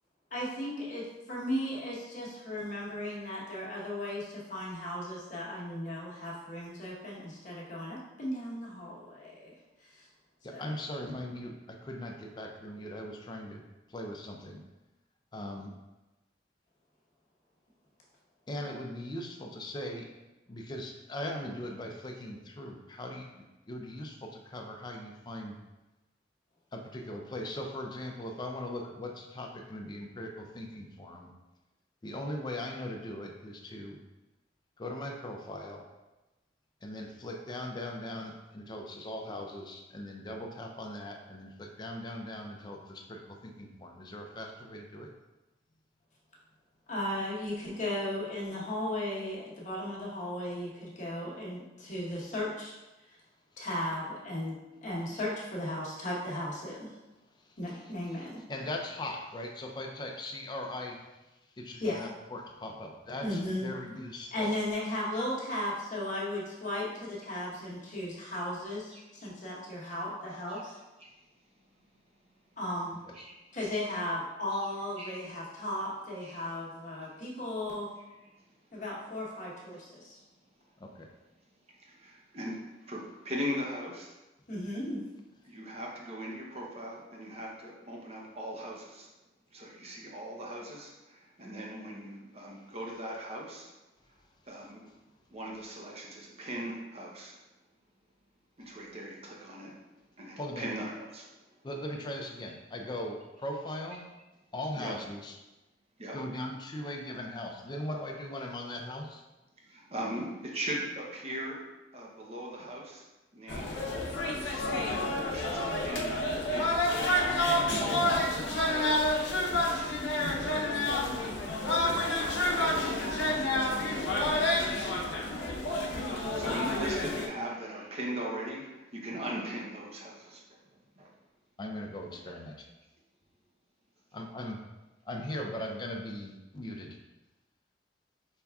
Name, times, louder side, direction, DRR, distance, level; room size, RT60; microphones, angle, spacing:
voice 1, 0.3-9.5 9.8-10.1 10.5-10.6 46.9-52.8 53.6-56.9 57.6-58.4 61.8-62.0 63.2-63.7 63.9-64.0 64.3-70.8 72.6-73.0 73.5-77.9 78.7-80.2 84.5-85.0, left 1 dB, 45° left, -5 dB, 1.1 m, -36 dB
voice 2, 10.4-13.6 13.9-14.6 15.3-15.7 18.5-20.1 20.5-23.3 23.7-25.5 26.7-31.3 32.0-34.0 34.8-35.8 36.8-45.1 57.4-61.1 61.5-64.5 73.2-73.3 80.8-81.1 100.4-100.8 101.6-104.0 104.5-105.4 106.1-109.2 117.9-118.8 119.5-119.7 125.9-126.0 131.6-132.7 134.1-134.6 135.0-137.0, left 1 dB, 25° left, 2 dB, 0.4 m, -40 dB
voice 3, 75.0-75.3 76.2-76.4 77.0-77.1 78.2-78.5 81.7-84.1 85.4-89.1 89.5-93.7 94.4-94.9 95.3-97.4 98.6-99.8 100.2-101.3 104.7-104.9 106.0-106.2 109.6-111.6 111.9-113.1 113.3-113.7 114.3-114.8 115.1-116.2 116.5-117.1 126.0-130.6 131.0-131.1, equal, 35° right, -2 dB, 0.7 m, -39 dB
columbia road flower market, 113.5-127.3, left 1 dB, 75° left, 0.7 m, -29 dB
5.5 x 3.4 x 2.3 m, 1.1 s
head